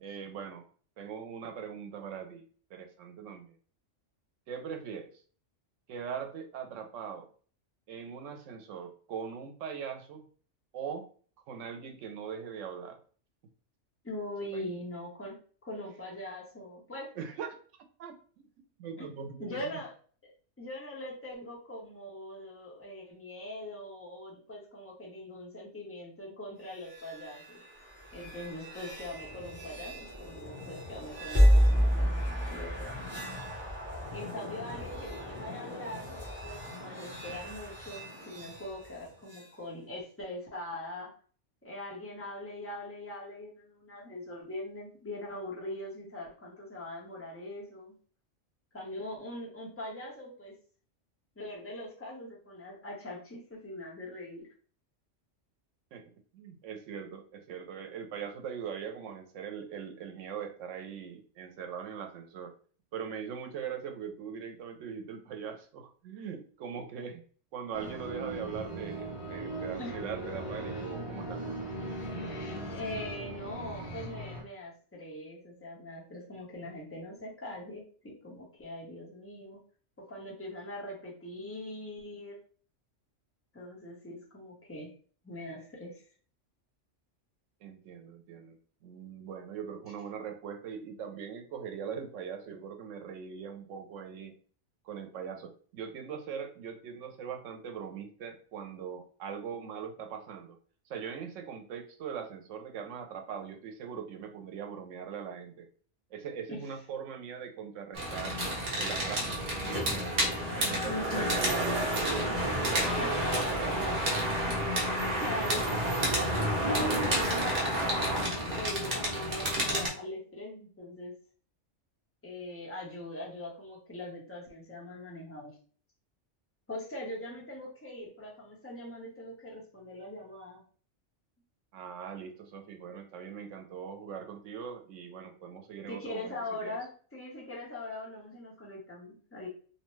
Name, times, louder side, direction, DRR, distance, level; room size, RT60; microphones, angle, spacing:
voice 1, 0.0-0.7 1.0-2.4 2.7-3.5 4.5-5.1 5.9-7.3 7.9-10.3 10.7-11.1 11.5-13.0 14.5-14.7 17.2-17.5 18.0-18.5 18.8-19.6 55.9-56.0 56.3-62.5 62.9-67.2 67.5-71.6 87.6-94.3 94.8-100.6 100.9-105.7 106.1-108.4 108.8-110.2 110.5-114.0 114.8-115.2 131.7-136.3 136.6-136.8, right 7 dB, 90° right, 6 dB, 0.9 m, -41 dB
voice 2, 14.0-17.1 19.0-19.9 20.6-27.6 28.1-33.0 34.1-41.1 41.6-47.9 48.7-50.5 51.4-54.5 69.8-70.0 72.7-79.6 80.0-82.4 83.5-84.9 85.2-86.0 106.5-106.6 110.8-111.3 113.0-113.8 114.5-115.7 116.6-121.1 122.2-125.5 126.7-130.6 135.9-139.5, left 1 dB, 15° left, -4 dB, 0.7 m, -42 dB
sound 1, 26.7-39.5, equal, 10° right, 1.0 m, -31 dB
sound 2, 67.7-74.4, right 1 dB, 45° left, 1.0 m, -39 dB
sound 3, 107.9-119.9, right 1 dB, 45° right, 0.9 m, -30 dB
2.8 x 2.1 x 3.1 m, 0.43 s
omnidirectional pair, 1.3 m